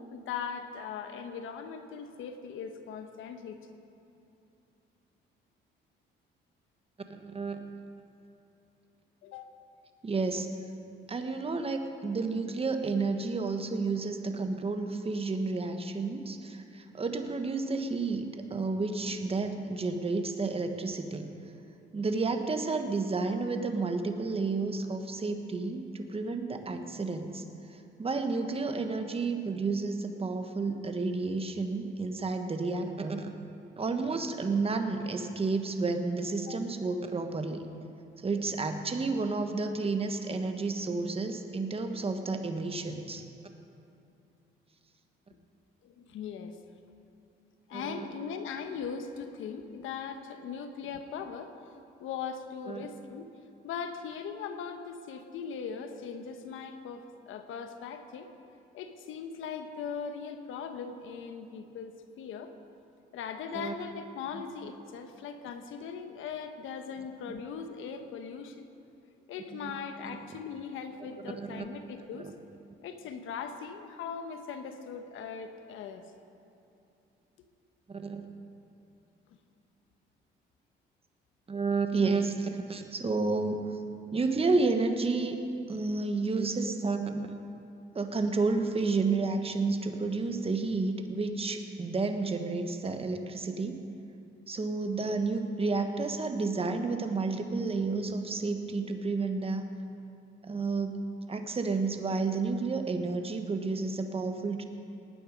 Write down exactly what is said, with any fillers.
that uh, environmental safety is constantly changing. Yes, and you know, like the nuclear energy also uses the controlled fission reactions uh, to produce the heat, uh, which then generates the electricity. The reactors are designed with the multiple layers of safety to prevent the accidents, while nuclear energy produces the powerful radiation inside the reactor. Almost none escapes when the systems work properly. So it's actually one of the cleanest energy sources in terms of the emissions. Yes. And even I used to think that nuclear power was too risky, but hearing about the safety layers changes my pers- uh, perspective. It seems like the real problem in people's fear rather than the technology itself. Like considering it doesn't produce air pollution, it might actually help with the climate issues. It's interesting how misunderstood it is. Yes, so nuclear energy uh, uses uh, controlled fission reactions to produce the heat, which then generates the electricity. So the new reactors are designed with a multiple layers of safety to prevent the uh, accidents, while the nuclear energy produces a powerful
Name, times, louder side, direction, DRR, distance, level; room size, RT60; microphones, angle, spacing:
voice 1, 0.0-3.6 9.2-9.5 36.5-36.6 45.8-46.6 47.7-51.6 52.0-53.3 53.6-58.3 58.7-62.5 63.1-68.7 69.3-72.3 72.8-76.0, left 6 dB, 85° left, 7 dB, 1.1 m, -39 dB
voice 2, 7.1-7.6 10.0-10.6 11.1-21.3 21.9-27.4 27.7-33.3 33.8-37.7 38.2-43.2 47.7-48.1 52.7-52.8 63.5-63.7 64.3-64.4 69.6-69.7 70.0-70.2 71.2-71.6 72.2-72.3 77.9-78.2 81.5-83.8 84.1-87.4 87.9-93.8 94.5-99.7 100.4-104.6, right 3 dB, 30° right, 6 dB, 1.3 m, -31 dB
19.0 x 9.4 x 5.3 m, 2.8 s
cardioid pair, 90°, 20 cm